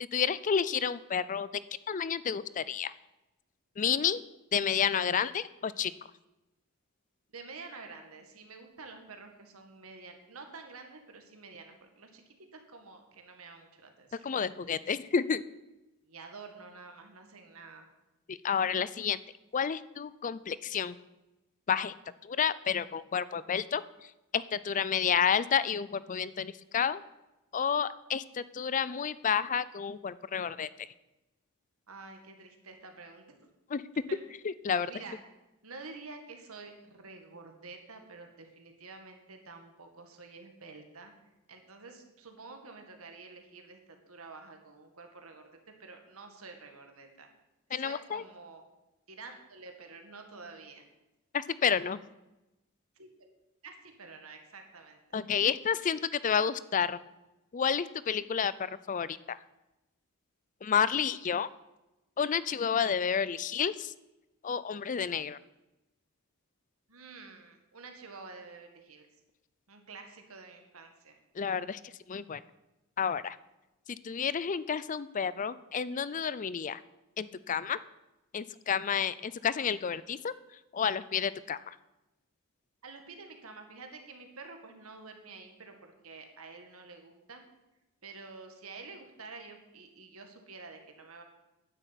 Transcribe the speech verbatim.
Si tuvieras que elegir a un perro, ¿de qué tamaño te gustaría? ¿Mini, de mediano a grande o chico? De mediano a grande. Sí, me gustan los perros que son medianos. No tan grandes, pero sí medianos. Porque los chiquititos como que no me llaman mucho la atención. Son como de juguete. Y adorno nada más, no hacen nada. Sí, ahora la siguiente. ¿Cuál es tu complexión? Baja estatura, pero con cuerpo esbelto. Estatura media alta y un cuerpo bien tonificado. O estatura muy baja con un cuerpo regordete. Ay, qué triste esta pregunta. La verdad. Mira, no diría que soy regordeta, pero definitivamente tampoco soy esbelta. Entonces, supongo que me tocaría elegir de estatura baja con un cuerpo regordete, pero no soy regordeta. ¿Pero soy como tirándole, pero no todavía. Casi, pero no. Sí, casi, pero no, exactamente. Ok, esta siento que te va a gustar. ¿Cuál es tu película de perro favorita? ¿Marley y yo? ¿Una chihuahua de Beverly Hills? ¿O Hombres de Negro? Mm, una chihuahua de Beverly Hills. Un clásico de mi infancia. La verdad es que sí, muy bueno. Ahora, si tuvieras en casa un perro, ¿en dónde dormiría? ¿En tu cama? ¿En su cama, en su casa en el cobertizo? ¿O a los pies de tu cama? A los pies de mi cama. Fíjate que mi perro pues no duerme ahí, pero porque a él no le gusta. Pero si a él le gustara yo y, y yo supiera de que no me va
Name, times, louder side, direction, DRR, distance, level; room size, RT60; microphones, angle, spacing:
voice 1, 0.1-1.5 1.9-2.9 3.8-4.2 4.5-5.9 14.2-15.4 18.3-19.2 19.5-21.0 21.7-21.9 22.2-23.8 24.3-27.0 27.5-30.9 33.7-33.8 34.4-34.9 47.7-48.2 51.3-52.0 55.1-57.0 57.5-59.4 60.6-61.5 62.2-63.9 64.4-65.4 71.4-71.8 72.1-72.4 73.0-73.4 73.9-76.8 77.2-77.8 78.3-80.3 80.7-81.7, left 7 dB, 35° left, 17 dB, 0.4 m, -30 dB
voice 2, 7.3-14.3 16.0-17.9 31.9-33.5 34.1-34.2 34.9-35.2 35.6-41.1 41.5-47.3 47.7-48.6 49.1-50.9 53.0-53.1 53.6-55.0 66.9-69.1 69.7-71.2 82.8-87.4 88.0-91.2, right 4 dB, 75° right, 5 dB, 1.9 m, -49 dB
10.0 x 7.8 x 8.3 m, 0.98 s
head